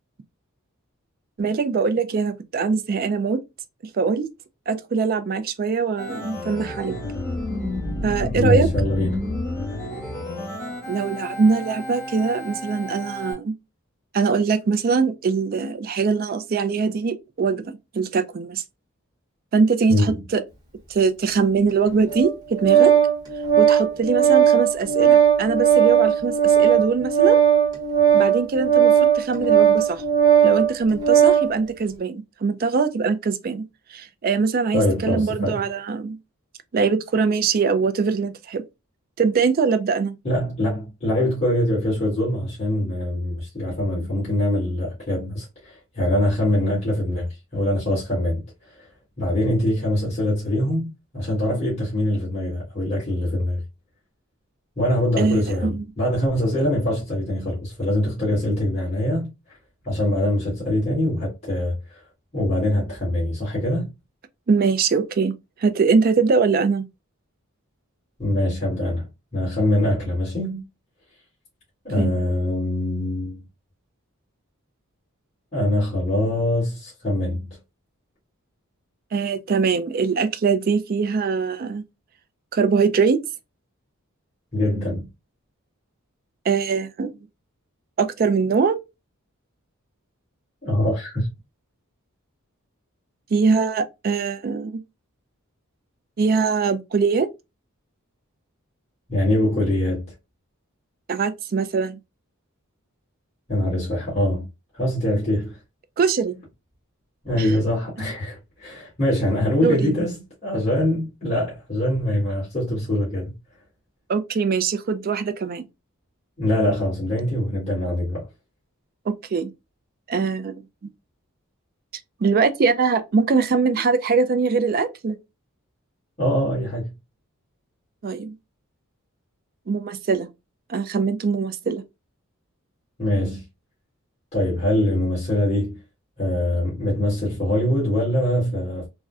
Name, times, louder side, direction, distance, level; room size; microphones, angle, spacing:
voice 1, 1.4-3.4 4.0-4.3 4.7-7.0 8.0-8.7 10.9-13.5 14.1-18.6 19.5-20.4 20.9-22.9 23.6-27.4 28.1-30.0 30.4-33.6 33.9-36.2 36.7-38.6 39.2-40.1 55.2-55.9 64.5-66.9 72.0-72.1 79.1-81.8 82.5-83.2 86.5-87.1 88.0-88.8 93.3-94.8 96.2-97.3 101.1-102.0 106.0-106.4 107.4-107.6 109.6-109.9 114.1-115.7 119.1-119.5 120.1-120.9 122.2-125.2 128.0-128.3 129.7-130.3 130.7-131.8, right 5 dB, 45° right, 0.3 m, -22 dB
Organ, 6.0-13.3, left 1 dB, 10° left, 1.3 m, -30 dB
voice 2, 8.4-9.2 19.9-20.2 34.7-35.6 40.2-48.4 49.2-53.6 54.8-59.3 59.8-62.0 62.3-63.9 68.2-69.1 69.3-70.6 71.8-73.4 75.5-77.6 84.5-85.1 90.6-91.3 99.1-100.1 103.5-104.5 104.7-105.6 107.2-113.3 116.4-118.3 126.2-126.9 133.0-133.4 134.3-135.8 136.2-138.9, left 1 dB, 30° left, 1.5 m, -23 dB
Organ 2, 22.1-31.5, right 9 dB, 20° right, 0.8 m, -17 dB
3.6 x 2.1 x 2.3 m
head